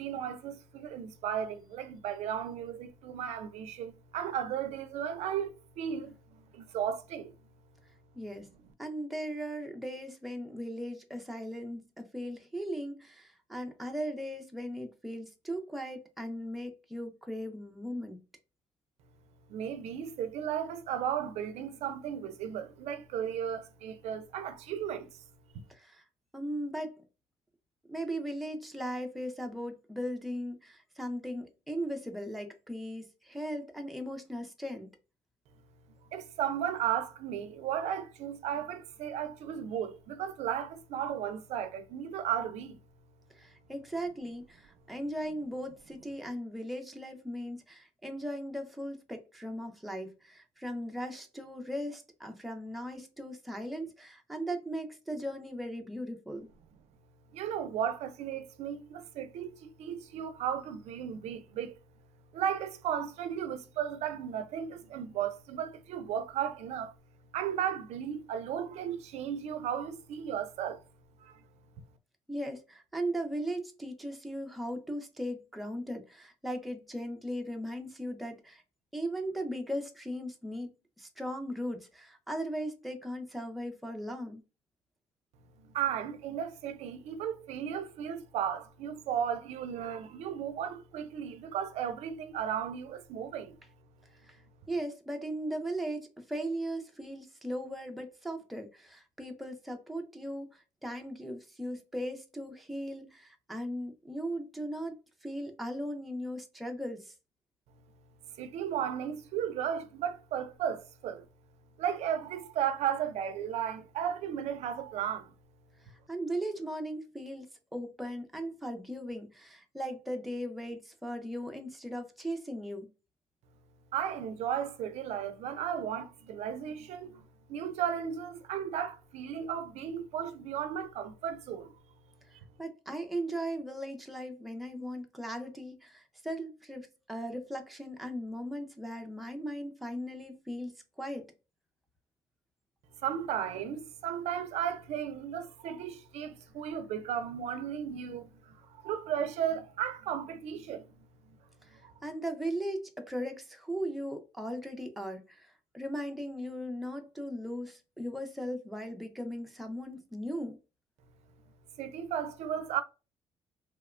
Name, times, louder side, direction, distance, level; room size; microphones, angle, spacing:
voice 1, 0.0-7.3 19.5-25.1 25.5-25.6 36.1-42.8 57.3-61.8 62.3-66.9 67.3-70.8 71.2-71.4 85.7-93.6 108.4-111.3 111.8-115.3 123.9-131.7 143.0-150.9 151.8-151.9 161.8-162.8, right 9 dB, 70° right, 0.4 m, -35 dB
voice 2, 8.2-8.5 8.8-18.2 25.7-26.0 26.3-27.0 27.9-34.9 43.3-56.5 72.3-78.6 78.9-84.4 94.2-94.4 94.7-107.1 116.1-122.9 132.6-141.3 151.6-160.6, equal, ahead, 0.4 m, -38 dB
2.8 x 2.1 x 2.3 m
cardioid pair, 125°, 12 cm